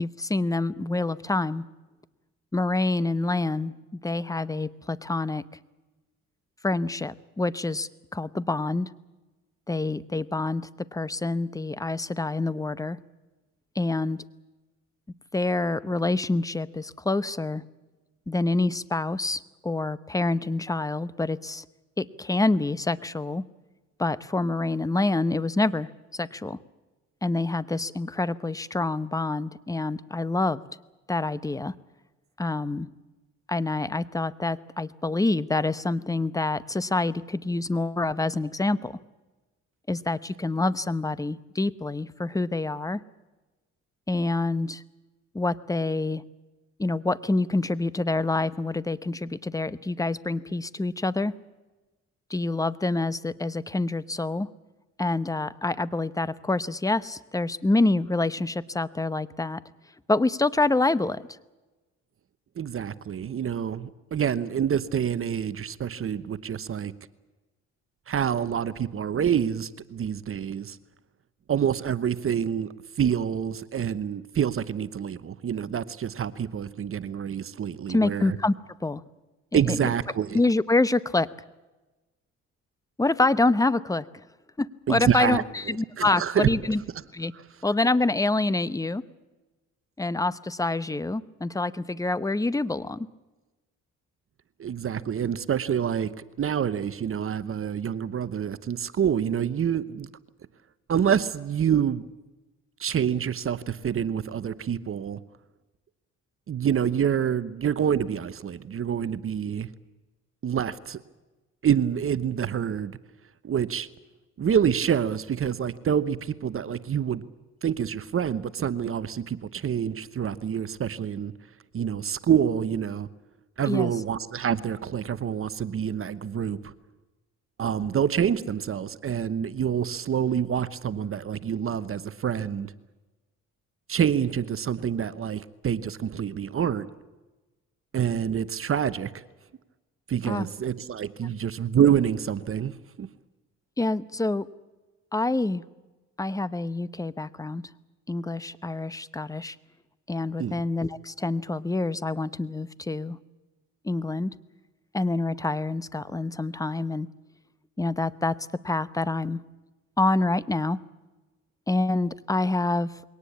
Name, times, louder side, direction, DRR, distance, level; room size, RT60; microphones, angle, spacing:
voice 1, 0.0-1.6 2.5-5.4 6.6-8.9 9.7-13.0 13.7-14.2 15.3-17.6 18.3-21.6 22.0-23.4 24.0-26.6 27.2-30.6 31.1-31.7 32.4-32.9 33.5-38.9 39.9-43.0 44.1-44.8 45.3-46.2 46.8-51.3 52.3-54.5 55.0-59.6 60.1-61.2 77.9-78.5 78.8-79.0 79.7-79.8 80.3-81.3 83.0-84.0 84.6-86.8 87.1-87.3 87.6-89.0 90.0-93.1 123.7-123.9 140.2-140.5 141.2-141.3 143.8-144.5 145.1-145.6 146.2-147.6 148.1-149.6 150.1-153.2 153.8-154.3 154.9-157.1 157.8-158.3 158.6-159.4 160.0-160.8 161.7-162.9, left 2 dB, 10° left, 17 dB, 0.9 m, -26 dB
voice 2, 62.6-66.9 68.1-70.8 71.5-72.7 73.0-78.4 79.5-80.4 84.9-85.4 86.0-86.5 87.3-87.4 94.6-96.1 96.4-100.1 100.9-102.0 102.8-105.2 106.5-109.7 110.4-111.0 111.6-113.0 113.4-113.9 114.4-117.2 117.6-121.3 121.7-123.1 123.6-126.7 127.6-132.7 133.9-136.9 137.9-139.2 140.1-142.7 143.0-143.1 150.4-150.6, right 8 dB, 45° right, 15 dB, 1.0 m, -27 dB
22.0 x 18.0 x 8.5 m, 1.2 s
cardioid pair, 90°, 30 cm